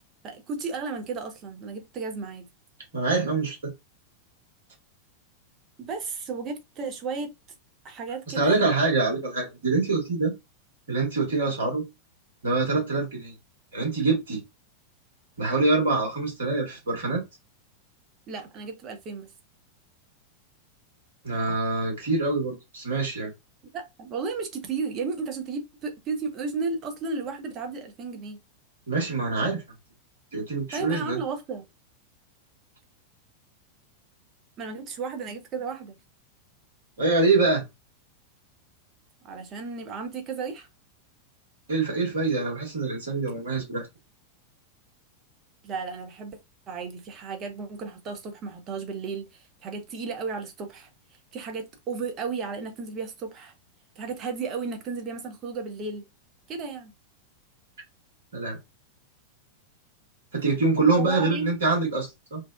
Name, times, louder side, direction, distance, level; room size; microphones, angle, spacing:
voice 1, 0.2-2.5 5.8-7.3 7.8-8.6 18.3-19.3 23.6-28.4 30.7-31.6 34.6-35.9 39.2-40.7 45.6-46.4 46.7-50.9 51.3-53.5 54.0-56.0 56.5-56.9 61.0-61.6, right 4 dB, 30° right, 0.8 m, -34 dB
voice 2, 2.9-3.6 8.3-10.3 10.9-11.9 12.4-13.3 13.7-14.4 15.4-17.2 21.2-23.3 28.9-29.6 30.3-31.2 37.0-37.6 41.7-43.9 58.3-58.6 60.3-62.4, right 3 dB, 65° right, 1.4 m, -25 dB
2.6 x 2.1 x 2.3 m
figure-of-eight pair, 90°, 0 cm